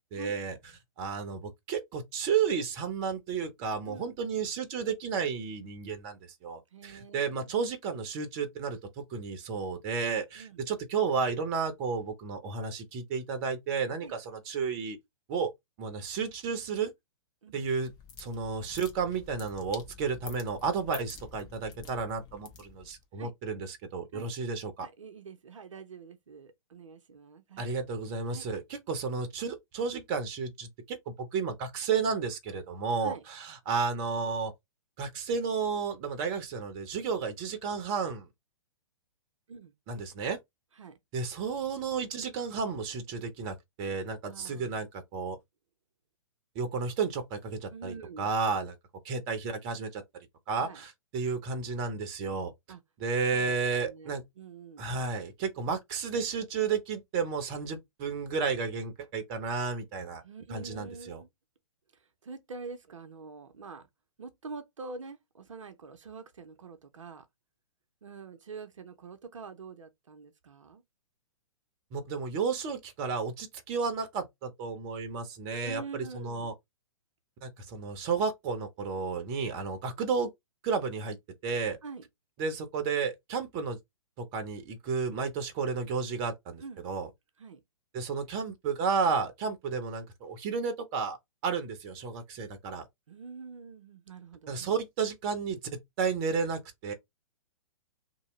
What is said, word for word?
で、あの、僕結構注意散漫というか、もうほんうん。とに集中できない人間なんですよ。へで、え。ま、長時間の集中ってなると特にそうで、うん。で、ちょっと今日はいろんなこう僕のお話聞いていただいて、何はい。かその注意を、もうね、集中するうん。っていう、その習慣みたいなのをつけるためのアドバイスとかいただけたらなと思ってるのすはい。思ってるんですけど、よはい。ろしいでしょうか？はい、いいいです。はい、大丈夫です。お願いします。はい。ありがとうございまはい。す。結構その、ちゅ長時間集中って結構僕今学生なんですけれども、はい。あの、学生のでも大学生なので、授業がいちじかんはんうん。なんですね。はい。で、そのいちじかんはんも集中できなくて、なんかすぐああ。なんかこう横の人にちょっかいかけちゃうったりとん。か、なんかこう携帯開き始めちゃったりとかはい。っていう感じなんですよ。あ、そうなんですで、なね。んうんうん。はい、結構マックスで集中できてもさんじゅっぷんぐらいが限界かなみたいなふ感じなんですーん。よ。それってあれですか、あの、まあ、もっともっとね、幼い頃、小学生の頃とか、うん、中学生の頃とかはどうだったんですか？もうでも幼少期から落ち着きはなかったと思いますうね。やっぱりそーん。の、なんかその小学校の頃にあの学童クラブに入ってて、はい。で、そこでキャンプのとかに行く毎年恒例の行事があったんですけうん。ど、はい。で、そのキャンプがキャンプでもなんかお昼寝とかあるんですよ、小学生だから。うーん、なるほど。だからそういった時間に絶対寝れなくて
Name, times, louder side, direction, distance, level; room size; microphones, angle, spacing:
voice 1, 0.1-0.6 1.0-15.0 15.3-15.5 15.8-16.9 17.5-17.9 18.2-24.9 27.6-34.5 35.0-38.3 39.9-40.4 41.1-45.4 46.5-48.7 49.0-50.0 50.5-52.5 53.0-54.2 54.8-60.2 60.5-61.2 71.9-76.5 77.4-80.3 80.6-81.2 81.4-81.8 82.4-83.8 84.2-87.1 87.9-91.2 91.4-92.8 94.5-95.6 96.0-96.9, right 5 dB, 30° right, 0.7 m, -32 dB
voice 2, 6.7-7.5 10.3-10.6 14.0-14.2 17.4-17.6 23.2-23.3 24.1-24.3 24.8-27.7 28.3-28.5 33.0-33.2 39.5-39.7 40.8-41.0 44.3-44.8 47.7-48.3 50.6-50.8 52.7-52.8 53.3-54.9 60.2-61.3 61.9-63.9 64.2-67.3 68.0-70.8 75.5-76.5 81.8-82.0 86.6-86.9 87.4-87.6 93.1-94.8, right 4 dB, 65° right, 0.6 m, -46 dB
sound 1, 17.6-23.0, left 6 dB, 20° left, 0.7 m, -49 dB
2.8 x 2.1 x 3.1 m
figure-of-eight pair, 120°, 17 cm